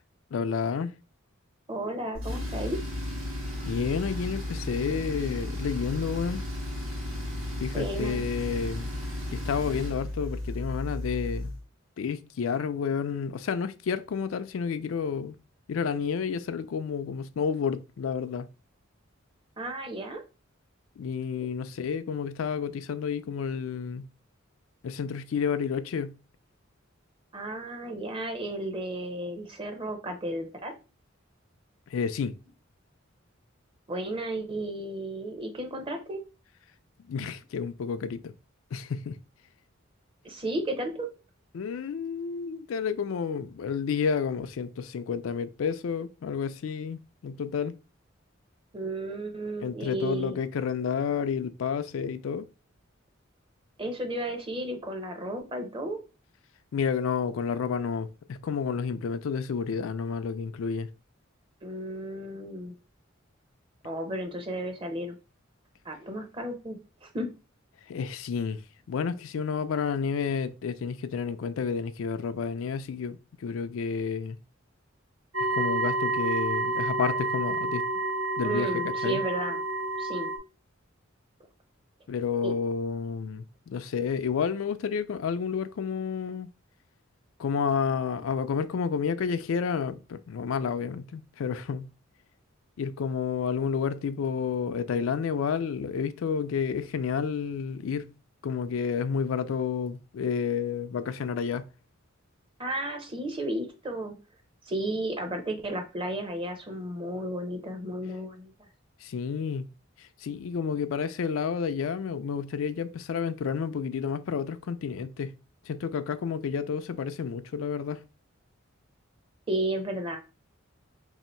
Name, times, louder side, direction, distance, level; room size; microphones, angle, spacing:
voice 1, 0.3-0.9 3.7-6.4 7.6-9.0 9.3-11.5 12.0-15.3 15.7-18.5 21.0-24.1 24.8-26.2 31.9-32.4 37.1-38.3 38.7-39.2 41.5-47.8 49.6-52.4 56.7-60.9 67.9-68.6 68.9-74.4 75.5-77.8 78.4-79.2 82.1-86.5 87.4-91.9 92.8-98.1 98.4-101.7 109.0-109.7 110.2-115.3 115.7-118.0, left 6 dB, 75° left, 0.4 m, -30 dB
voice 2, 1.7-2.8 7.7-8.2 19.6-20.2 27.3-30.7 33.9-36.2 40.2-41.1 48.7-50.4 53.8-56.0 61.6-62.7 63.8-65.2 65.8-67.3 78.4-79.6 80.0-80.3 82.4-82.5 102.6-104.1 104.7-108.5 119.5-120.2, right 1 dB, 25° right, 0.8 m, -33 dB
Tools, 2.1-11.6, left 1 dB, 90° right, 1.5 m, -34 dB
sound 1, 75.3-80.4, right 2 dB, 70° right, 0.8 m, -29 dB
2.9 x 2.8 x 4.3 m
head